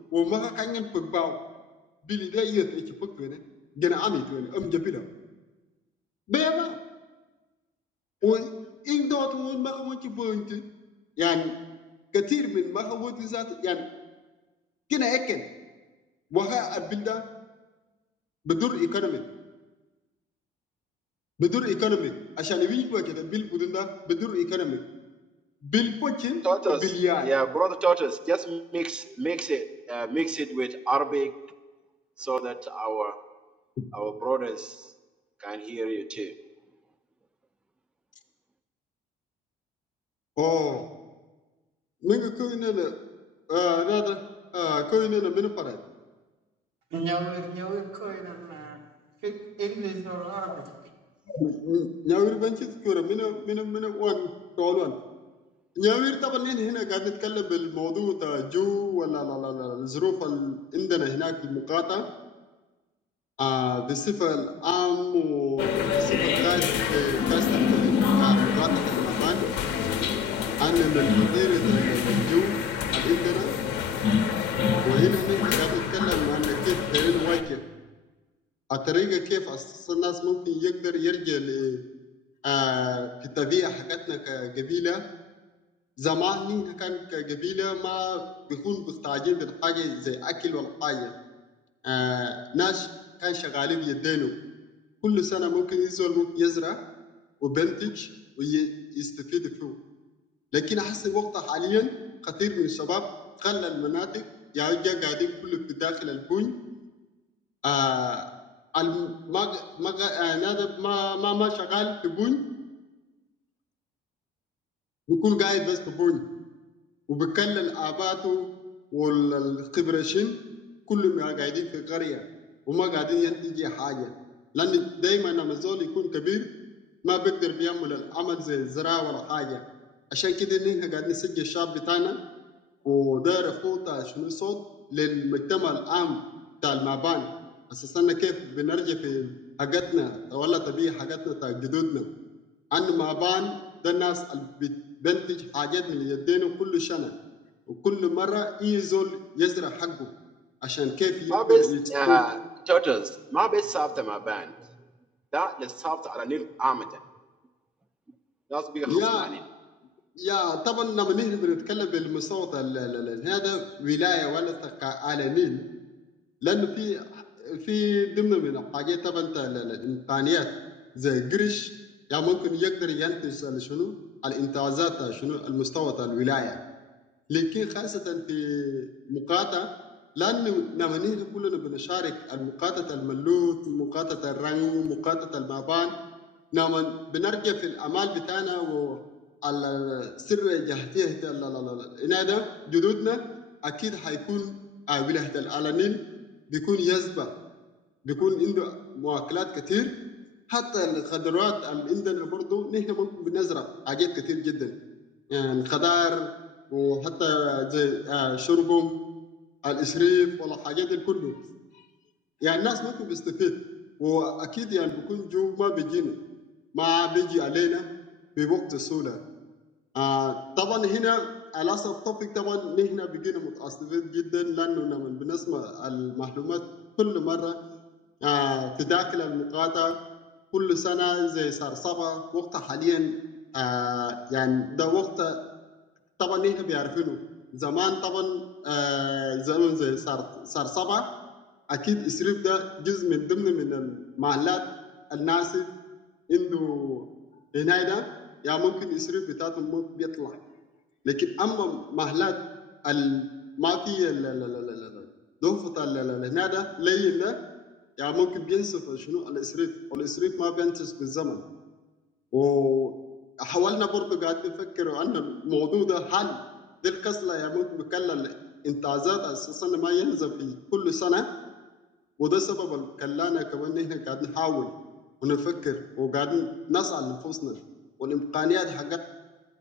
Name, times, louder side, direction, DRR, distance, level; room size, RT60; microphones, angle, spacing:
voice 1, 0.1-1.4 2.0-2.8 3.2-3.4 3.8-5.0 6.3-6.7 8.2-8.5 8.8-10.6 11.2-11.5 12.1-13.8 14.9-15.4 16.3-17.2 18.4-19.2 21.4-24.8 25.6-26.4 26.7-27.3 40.4-40.8 42.0-42.9 43.5-44.2 44.5-45.8 51.3-54.3 54.6-54.9 55.8-62.1 63.4-69.4 70.6-72.6 72.9-73.5 74.8-77.6 78.7-81.8 82.4-83.1 83.4-85.0 86.0-88.2 88.5-91.1 91.8-92.9 93.2-94.3 95.0-96.8 97.4-98.1 98.4-99.7 100.5-101.9 102.2-103.0 103.4-104.2 104.5-106.5 107.6-108.3 108.7-112.4 115.1-116.2 117.1-118.5 118.9-120.4 120.9-122.2 122.7-124.1 124.5-126.5 127.0-129.6 130.1-132.2 132.8-134.6 134.9-136.2 136.6-137.3 137.7-139.3 139.6-142.0 142.7-143.6 143.8-144.7 145.0-147.1 147.8-150.1 150.6-151.8 152.1-152.2 158.9-159.3 160.2-165.7 166.4-170.5 170.9-171.7 172.1-173.9 174.2-176.6 177.3-179.7 180.2-185.9 186.5-189.0 189.4-193.2 193.6-194.6 194.9-196.0 196.5-197.3 198.0-199.9 200.5-204.7 205.3-206.3 206.7-209.0 209.6-211.4 212.4-213.5 214.0-216.1 216.7-217.9 218.4-219.2 219.9-221.3 221.5-226.6 227.0-227.6 228.2-230.0 230.5-233.1 233.5-235.4 236.2-237.2 237.5-241.1 241.7-244.6 245.1-245.6 246.3-247.0 247.5-248.1 248.4-250.4 251.0-252.3 252.8-253.3 253.6-255.1 255.4-257.4 258.0-261.4 262.3-262.9 263.4-266.4 266.8-268.3 268.6-271.3 272.2-274.7 275.2-277.5 278.0-279.0, left 7 dB, 50° left, 7 dB, 0.7 m, -27 dB
voice 2, 26.4-26.9 27.2-31.3 32.2-33.1 33.9-34.9 35.4-36.3 151.3-152.4 152.7-154.5 155.3-156.9 158.5-159.4, right 3 dB, 5° right, 11 dB, 0.3 m, -27 dB
voice 3, 46.9-48.8 49.2-50.6, right 4 dB, 85° right, 1 dB, 1.7 m, -33 dB
sound 1, 65.6-77.4, left 6 dB, 90° left, 0.7 m, -26 dB
12.5 x 8.6 x 4.2 m, 1.2 s
cardioid pair, 110°, 17 cm